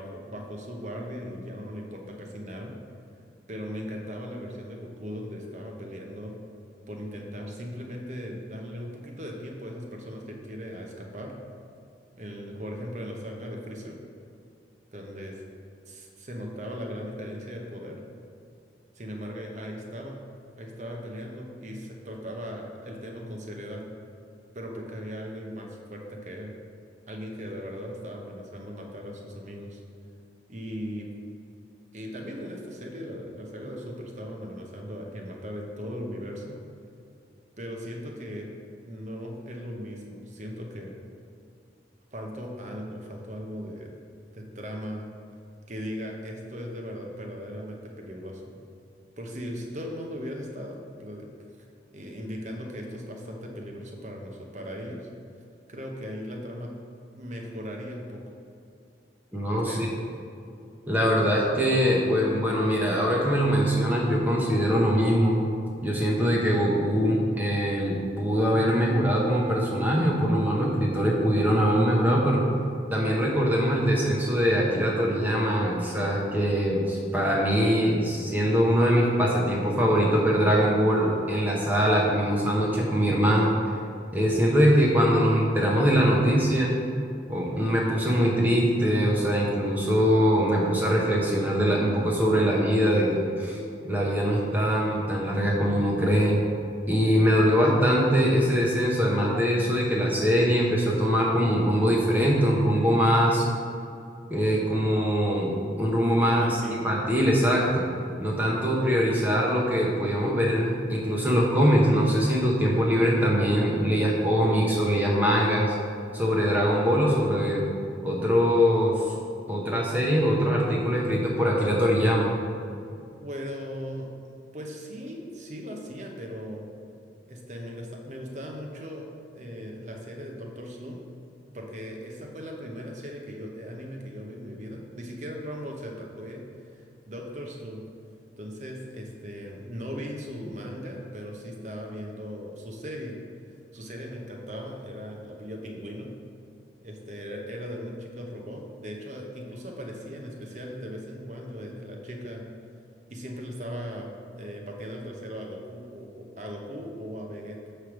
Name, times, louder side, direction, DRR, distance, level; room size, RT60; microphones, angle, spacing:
voice 1, 0.0-2.7 3.5-6.3 6.9-11.3 12.1-14.0 14.9-15.4 15.9-18.0 18.9-20.2 20.6-23.8 24.5-26.5 27.1-29.8 30.5-31.1 31.9-36.6 37.6-38.5 38.8-40.9 42.1-43.9 44.3-45.0 45.7-48.5 49.2-51.3 51.9-55.1 55.7-56.7 57.2-58.2 59.6-59.8 106.2-106.8 123.2-124.1 124.5-126.6 127.3-129.1 129.3-131.0 131.5-136.4 136.7-137.9 138.4-143.1 143.7-146.1 146.8-152.4 153.1-154.1 154.4-157.7, equal, 40° right, 1 dB, 0.8 m, -38 dB
voice 2, 59.3-59.9 60.9-65.4 65.8-72.4 72.9-83.5 84.1-86.7 87.3-93.6 93.8-96.4 96.9-103.5 104.3-107.8 108.2-115.8 116.1-117.6 118.0-119.1 119.5-122.3, equal, 10° right, -3 dB, 0.8 m, -23 dB
7.6 x 3.3 x 5.9 m, 2.4 s
head